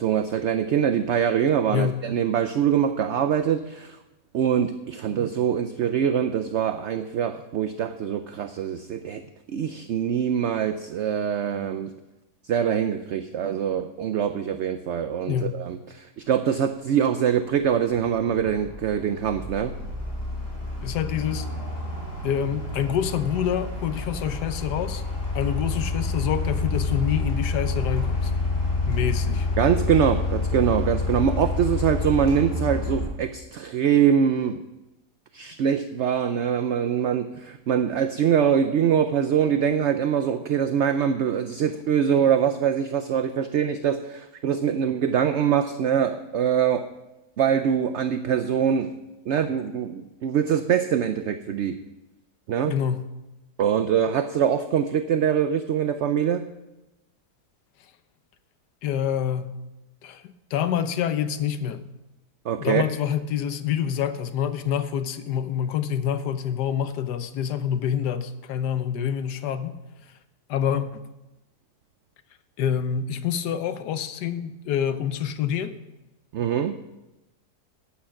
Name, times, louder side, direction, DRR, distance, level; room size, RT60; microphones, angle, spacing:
voice 1, 0.0-4.0 4.3-9.2 9.5-11.9 12.4-19.7 29.6-34.6 35.3-46.9 47.4-48.9 49.3-51.8 52.5-52.8 53.6-56.5 62.4-62.8 76.3-76.8, right 8 dB, 65° right, 9 dB, 0.7 m, -23 dB
voice 2, 1.7-2.0 15.3-15.6 20.8-21.5 22.2-25.0 25.3-28.3 28.9-29.5 52.7-53.1 58.8-59.5 60.0-61.8 62.6-69.7 70.5-71.0 72.6-75.8, left 9 dB, 90° left, 11 dB, 1.4 m, -27 dB
sound 1, 17.3-17.4 18.0-33.1, left 3 dB, 35° left, 3.9 m, -28 dB
11.5 x 8.8 x 5.8 m, 0.98 s
omnidirectional pair, 1.7 m